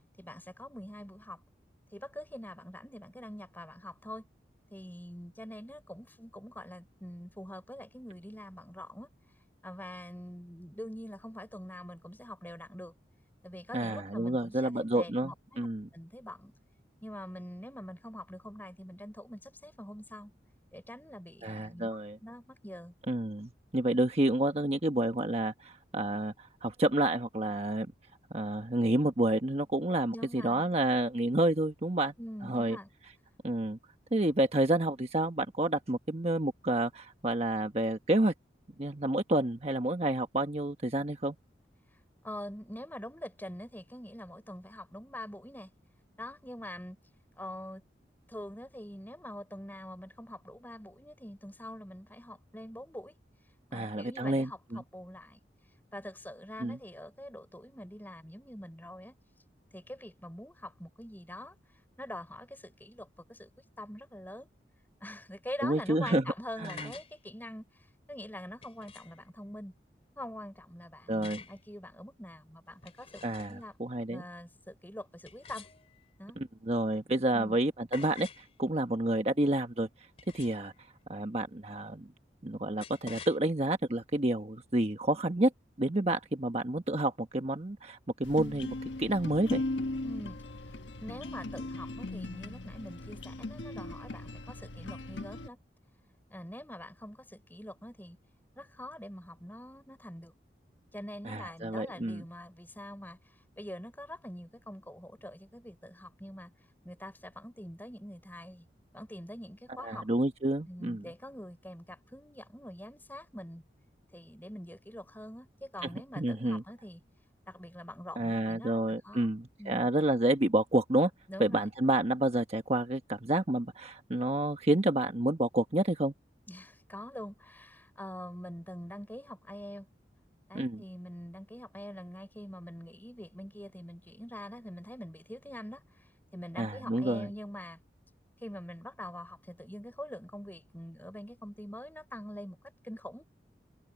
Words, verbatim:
thì bạn sẽ có mười hai buổi học. Thì bất cứ khi nào bạn rảnh thì bạn cứ đăng nhập và bạn học thôi. Thì cho nên nó cũng cũng gọi là phù hợp với lại cái người đi làm bận rộn á. Và đương nhiên là không phải tuần nào mình cũng sẽ học đều đặn được. Tại vì có những lúc À, mà đúng mình rồi, cũng rất là sẽ bận rộn, về đúng không? học Ừm. mình thấy bận. Nhưng mà mình nếu mà mình không học được hôm này thì mình tranh thủ mình sắp xếp vào hôm sau để tránh là bị, à, À, rồi. nó mất giờ. Ừm, như vậy đôi khi cũng có những cái buổi, gọi là, à, học chậm lại hoặc là, ờ, nghỉ một buổi nó cũng là một cái Đúng gì rồi. đó là nghỉ ngơi thôi, đúng không bạn? Ừm, đúng Rồi, rồi. ừm, thế thì về thời gian học thì sao? Bạn có đặt một cái m mục, ờ, gọi là, về kế hoạch như là mỗi tuần hay là mỗi ngày học bao nhiêu thời gian hay không? Ờ, nếu mà đúng lịch trình á thì có nghĩa là mỗi tuần phải học đúng ba buổi nè. Đó, nhưng mà, ờ, thường á thì nếu mà tuần nào mà mình không học đủ ba buổi á thì tuần sau là mình phải học lên bốn buổi. Ờ, À, là kiểu phải như tăng vậy để lên. học Ừm, học bù lại. Và thực sự ra đó ừm, thì ở cái độ tuổi mà đi làm giống như mình rồi á, thì cái việc mà muốn học một cái gì đó nó đòi hỏi cái sự kỷ luật và cái sự quyết tâm rất là lớn. Thì cái đúng đó đấy là nó chứ. quan trọng hơn là cái cái kỹ năng. Có nghĩa là nó không quan trọng là bạn thông minh, nó không quan trọng là bạn Rồi, i kiu bạn ở mức nào, mà bạn phải có sự kỷ à, luật, cũng hay đấy. ờ, sự kỷ luật và sự quyết tâm. Đó. Ừm, rồi, bây giờ Ừm. với bản thân bạn ấy, cũng là một người đã đi làm rồi, thế thì, à, à, bạn, à, gọi là, có thể là tự đánh giá được là cái điều gì khó khăn nhất đến với bạn khi mà bạn muốn tự học một cái món một cái môn hay một cái kỹ năng mới vậy? Ừm. Nếu mà tự học á thì như lúc nãy mình chia sẻ đó, nó đòi hỏi bạn phải có sự kỷ luật đi lớn lắm. À, nếu mà bạn không có sự kỷ luật á thì rất khó để mà học nó nó thành được. Cho nên nó À, là ra đó vậy, là ừm, điều mà vì sao mà bây giờ nó có rất là nhiều cái công cụ hỗ trợ cho cái việc tự học, nhưng mà người ta sẽ vẫn tìm tới những người thầy, vẫn tìm tới những cái khóa à, học, đúng đấy chứ, ừm, ừm. để có người kèm cặp hướng dẫn rồi giám sát mình, thì để mình giữ kỷ luật hơn á. Chứ còn nếu mà tự học Ừm á thì đặc biệt là bận rộn á thì À, nó rất là rồi, khó. ừm, Ừm, sẽ rất là dễ bị bỏ cuộc, đúng không? đúng Vậy rồi. bản thân bạn đã bao giờ trải qua cái cảm giác mà b nó khiến cho bạn muốn bỏ cuộc nhất hay không? Có luôn. Ờ, mình từng đăng ký học ai eo. Đấy, Ừm, thì mình đăng ký học ai eo là ngay khi mà mình nghỉ việc bên kia thì mình chuyển ra đó, thì mình thấy mình bị thiếu tiếng Anh đó. Thì mình đăng ký à, học đúng ai eo, rồi, nhưng mà khi mà mình bắt đầu vào học thì tự dưng cái khối lượng công việc, ở bên cái công ty mới nó tăng lên một cách kinh khủng.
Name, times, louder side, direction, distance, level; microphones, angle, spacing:
voice 1, 0.2-1.4 1.9-4.2 4.7-9.1 9.6-12.9 13.4-15.7 15.9-16.5 17.0-20.3 20.7-21.9 22.2-22.9 30.1-30.7 32.2-32.9 42.2-45.7 46.2-47.0 47.4-47.8 48.3-53.1 53.7-55.4 55.9-59.1 59.7-61.6 62.0-63.5 63.8-64.5 65.0-69.7 70.1-73.7 74.1-75.7 76.2-76.4 77.3-77.6 90.0-95.6 96.3-98.2 98.5-100.3 100.9-106.5 106.8-108.7 108.9-110.1 110.7-113.6 114.1-117.0 117.4-118.8 119.0-119.3 119.6-119.9 121.3-121.6 126.5-129.9 130.5-137.8 138.4-142.6 142.8-143.2, left 1 dB, 10° left, 5.1 m, -45 dB
voice 2, 13.7-15.9 21.4-22.2 23.1-27.9 28.3-32.1 32.4-32.8 33.4-33.8 34.1-38.3 38.8-41.3 53.7-54.8 56.6-56.8 65.6-66.2 66.6-66.9 71.1-71.4 73.2-74.2 76.4-79.9 80.3-80.7 81.1-82.1 82.4-85.5 85.8-89.6 101.2-102.2 109.8-111.0 116.2-116.6 118.2-121.1 121.4-126.1 130.5-130.8 136.6-137.3, right 1 dB, 35° right, 1.2 m, -29 dB
sound 1, 66.4-67.1 68.6-69.2 71.2-71.6 72.7-73.7 75.3-76.1 77.9-78.5 80.2-80.8 82.8-83.4, left 5 dB, 35° left, 3.1 m, -48 dB
sound 2, 88.2-95.5, left 2 dB, 90° left, 1.4 m, -38 dB
head